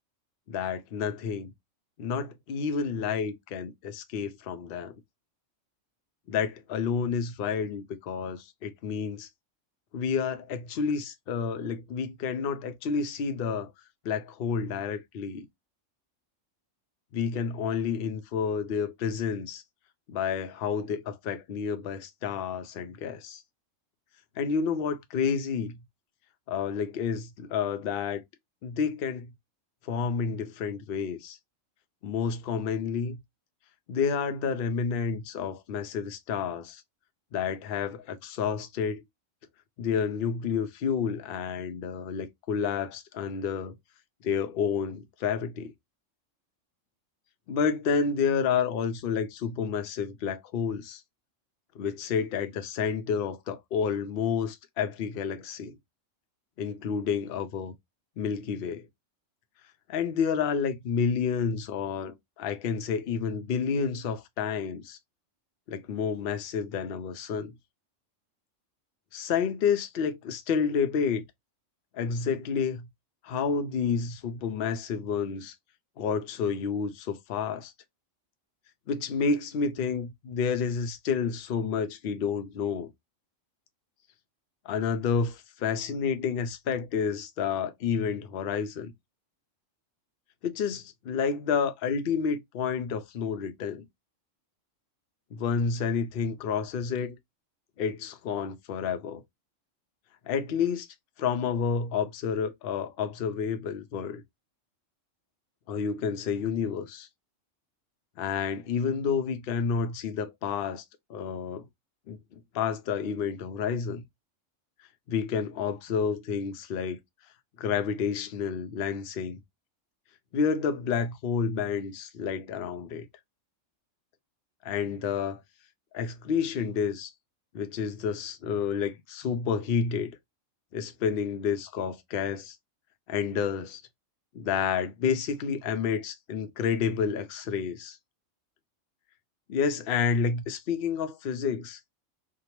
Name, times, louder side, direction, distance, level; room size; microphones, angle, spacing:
voice 1, 0.5-1.5 2.0-4.9 6.3-9.3 9.9-13.7 14.0-15.5 17.1-19.6 20.1-23.4 24.4-25.8 26.5-28.2 28.6-29.3 29.8-31.4 32.0-33.2 33.9-36.8 37.3-39.0 39.8-43.8 44.2-45.7 47.5-51.0 51.7-55.8 56.6-57.7 58.2-58.9 59.9-65.0 65.7-67.5 69.1-71.2 71.9-72.8 73.2-75.5 76.0-77.7 78.9-82.9 84.6-88.9 90.4-93.8 95.3-97.2 97.8-99.2 100.2-100.9 101.2-104.2 105.7-107.1 108.2-110.8 111.1-111.7 112.1-112.2 112.5-114.0 115.1-117.0 117.6-119.4 120.3-123.1 124.6-125.4 125.9-127.1 127.5-130.1 130.7-132.6 133.1-133.8 134.3-138.0 139.5-141.8, left 6 dB, 60° left, 0.6 m, -30 dB
2.7 x 2.2 x 3.0 m
omnidirectional pair, 1.3 m